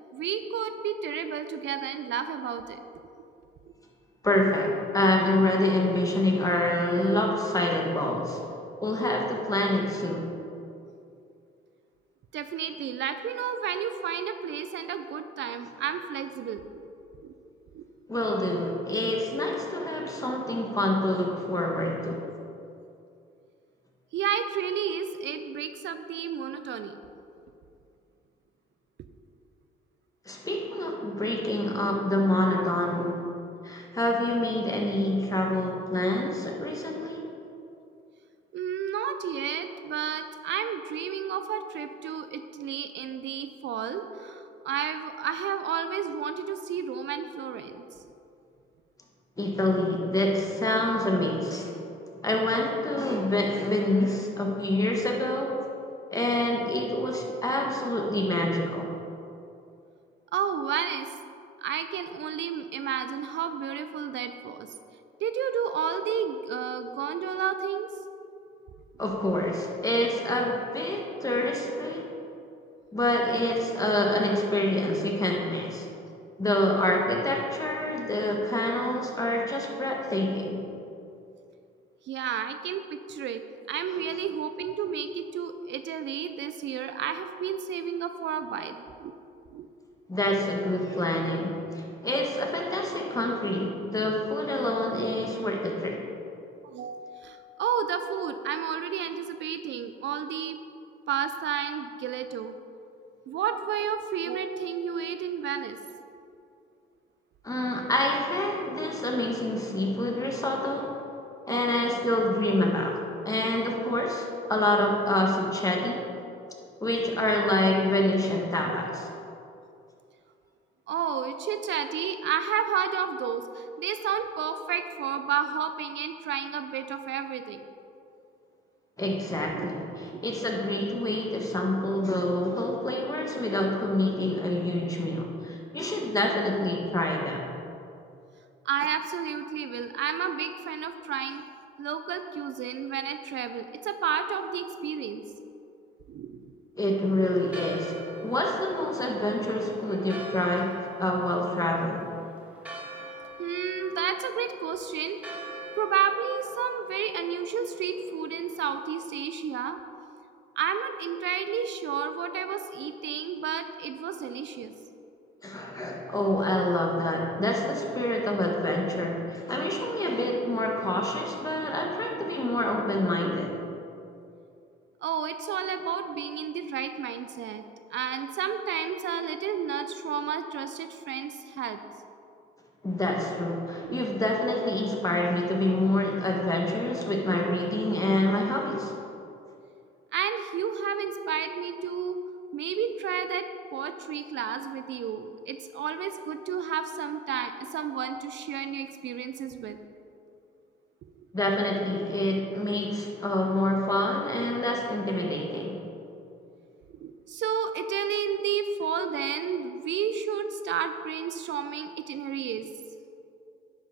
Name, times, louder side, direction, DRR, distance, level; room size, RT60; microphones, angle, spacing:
voice 1, 0.1-2.8 12.3-16.8 17.2-17.3 17.7-17.9 24.1-27.0 38.5-47.8 60.3-61.1 61.6-64.7 65.2-67.9 82.1-83.4 83.7-89.1 89.5-89.7 96.6-100.6 101.1-102.6 103.3-105.8 111.5-111.9 118.6-119.0 120.9-127.6 129.5-129.7 138.6-141.4 141.8-145.2 146.1-146.5 153.4-155.3 155.8-159.8 160.6-164.7 175.0-177.6 177.9-181.8 183.8-184.0 190.1-192.2 192.5-199.8 206.9-212.7, right 8 dB, 65° right, 9 dB, 0.5 m, -31 dB
voice 2, 4.2-8.5 8.8-10.3 18.1-22.2 30.2-33.2 33.6-37.3 49.4-51.8 52.2-55.6 56.1-58.9 69.0-72.1 72.9-75.9 76.4-80.6 90.1-96.0 107.4-111.0 111.5-116.0 116.8-119.1 129.0-137.4 146.8-150.7 151.0-152.1 165.4-173.5 182.8-188.9 201.3-205.8, left 1 dB, 15° left, 0 dB, 1.5 m, -27 dB
Church bell, 147.3-158.9, right 1 dB, 5° right, 1.4 m, -44 dB
10.5 x 5.0 x 5.0 m, 2.6 s
cardioid pair, 90°, 20 cm